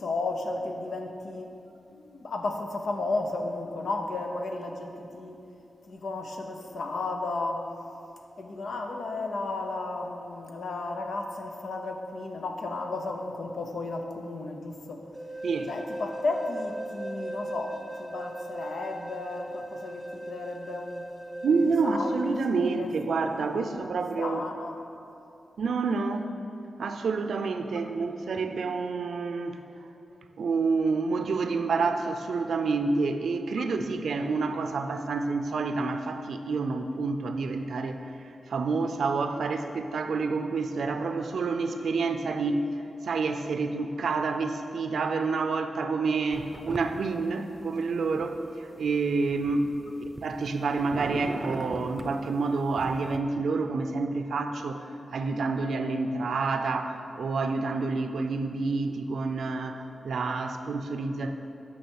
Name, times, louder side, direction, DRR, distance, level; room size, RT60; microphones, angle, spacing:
voice 1, 0.0-1.5 1.9-5.4 5.9-7.7 8.4-15.1 15.7-21.0 21.5-22.2 22.7-22.9 23.5-23.8 24.2-24.8, left 2 dB, 75° left, 4 dB, 0.9 m, -33 dB
sound 1, 15.1-22.8, right 1 dB, 5° right, 0.9 m, -39 dB
voice 2, 21.4-24.4 25.6-26.4 26.8-29.6 30.4-38.1 38.5-42.6 43.0-61.3, right 4 dB, 85° right, 7 dB, 0.6 m, -28 dB
sound 2, 46.3-47.0 47.3-48.3 48.9-50.5 50.8-52.1 52.7-53.2, right 2 dB, 30° right, 0.6 m, -39 dB
9.3 x 5.8 x 6.4 m, 2.7 s
wide cardioid pair, 115°, 0 cm